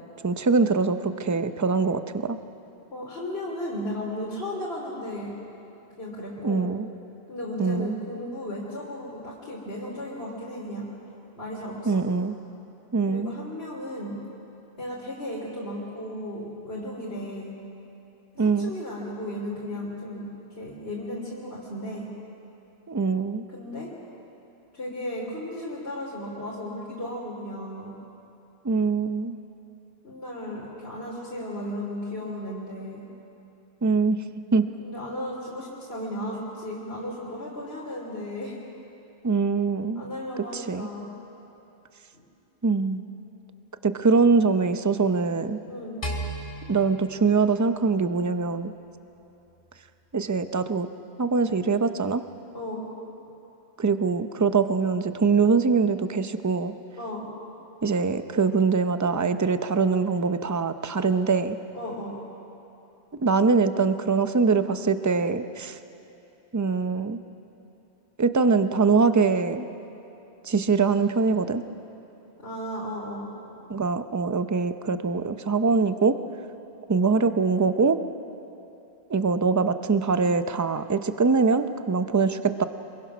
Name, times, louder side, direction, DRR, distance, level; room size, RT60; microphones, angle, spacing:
voice 1, 0.2-2.4 6.4-6.9 7.6-8.0 11.9-12.3 12.9-13.3 18.4-18.7 22.9-23.4 28.6-29.4 33.8-34.6 39.2-40.0 40.5-40.9 42.6-43.0 43.8-45.6 46.7-48.7 50.1-50.9 51.2-52.2 53.8-56.7 57.8-61.6 63.2-65.8 66.5-67.2 68.2-69.7 70.4-71.6 73.7-76.2 76.9-78.0 79.1-82.6, right 4 dB, 20° right, 10 dB, 0.6 m, -23 dB
voice 2, 2.9-5.3 6.0-6.6 7.3-10.9 11.3-12.0 13.1-14.2 14.8-17.5 18.3-20.3 20.6-22.1 23.5-23.9 24.7-27.9 30.0-33.0 34.8-38.6 39.9-41.1 45.6-46.1 52.5-52.9 57.0-57.3 61.7-62.2 72.4-73.7, left 1 dB, 90° left, -5 dB, 3.2 m, -35 dB
sound 1, 46.0-48.4, right 1 dB, 50° left, 2.6 m, -36 dB
26.0 x 21.5 x 6.1 m, 2.9 s
omnidirectional pair, 1.0 m